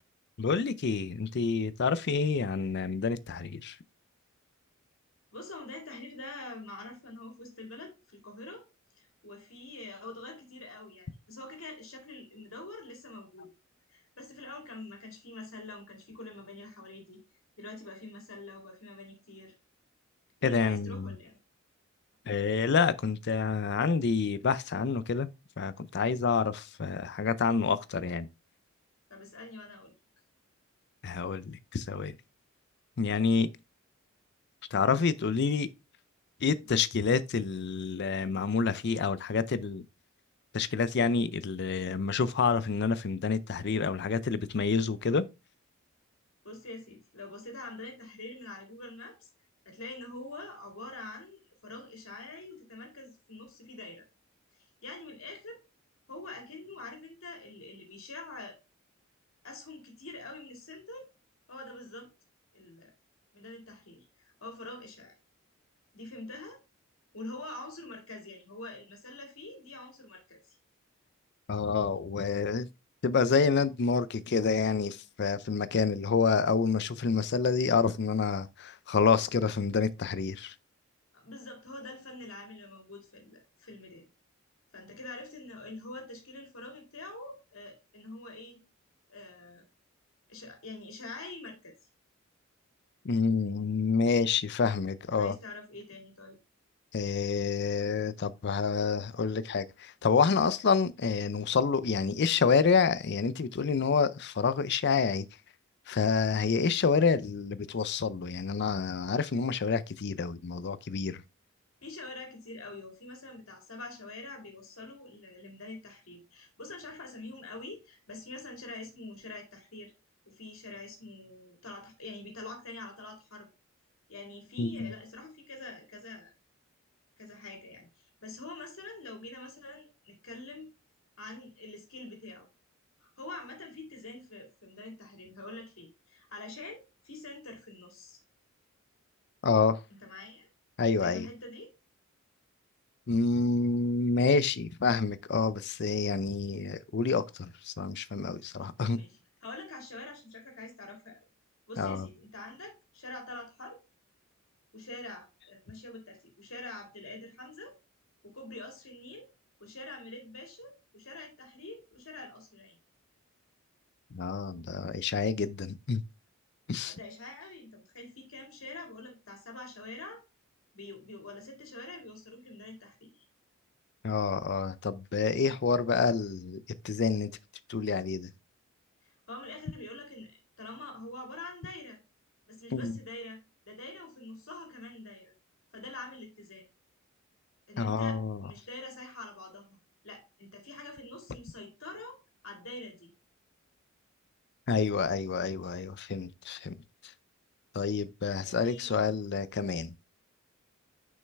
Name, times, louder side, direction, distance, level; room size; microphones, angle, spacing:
voice 1, 0.4-3.8 20.4-21.1 22.3-25.3 25.6-28.3 31.0-32.2 33.0-33.5 34.7-35.7 36.4-39.8 40.5-45.2 71.5-72.7 73.0-80.5 93.0-95.4 96.9-105.2 105.9-111.2 124.6-124.9 139.4-139.8 140.8-141.3 143.1-149.0 151.8-152.1 164.1-166.0 166.7-166.9 174.0-177.3 177.7-178.3 182.7-182.9 187.8-188.5 194.7-196.7 197.7-199.9, left 5 dB, 55° left, 0.5 m, -28 dB
voice 2, 5.3-8.7 9.0-13.5 13.9-17.2 17.6-19.5 20.4-21.4 29.1-29.9 36.4-36.7 46.4-49.2 49.7-54.1 54.8-55.6 56.1-58.6 59.4-61.1 61.5-62.1 62.5-62.9 63.3-65.1 65.9-66.6 67.1-70.6 81.1-84.1 84.7-88.6 89.1-89.6 90.3-91.7 95.2-96.4 111.8-119.9 120.3-123.5 124.1-126.3 127.2-130.7 131.2-132.5 133.0-138.2 139.9-140.5 141.0-141.7 148.5-148.6 148.9-151.2 151.7-153.8 154.7-157.8 158.2-159.3 159.6-162.8 166.8-170.2 170.7-173.2 179.0-180.3 180.6-182.0 182.5-185.3 185.7-186.6 187.7-189.8 190.0-193.1 198.4-198.9, left 2 dB, 85° left, 2.2 m, -45 dB
6.4 x 5.5 x 3.4 m
head